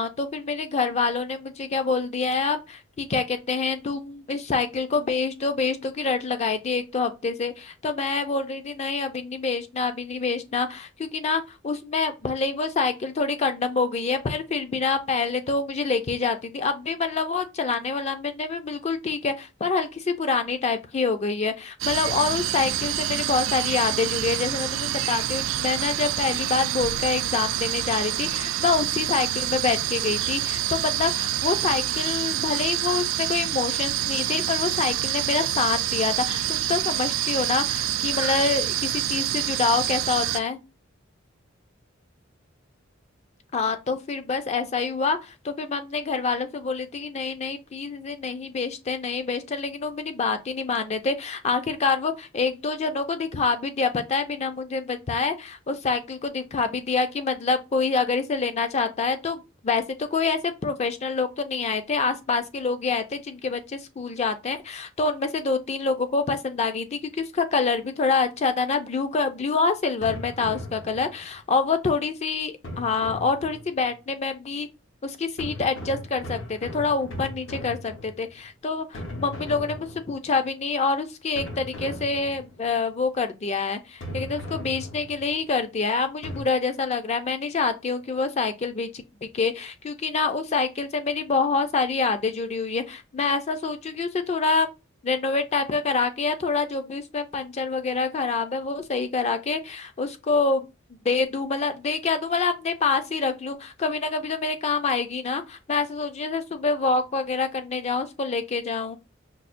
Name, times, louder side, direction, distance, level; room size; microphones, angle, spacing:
voice 1, 0.0-40.6 43.5-74.7 75.0-94.7 95.0-100.7 101.0-109.0, left 4 dB, 35° left, 0.4 m, -26 dB
sound 1, 21.8-40.4, right 12 dB, 80° right, 0.3 m, -27 dB
sound 2, 70.0-71.4 72.6-73.9 75.4-78.5 78.9-80.4 81.4-82.7 84.0-85.4 86.2-86.4, left 1 dB, 85° left, 1.0 m, -38 dB
5.3 x 2.1 x 2.5 m
head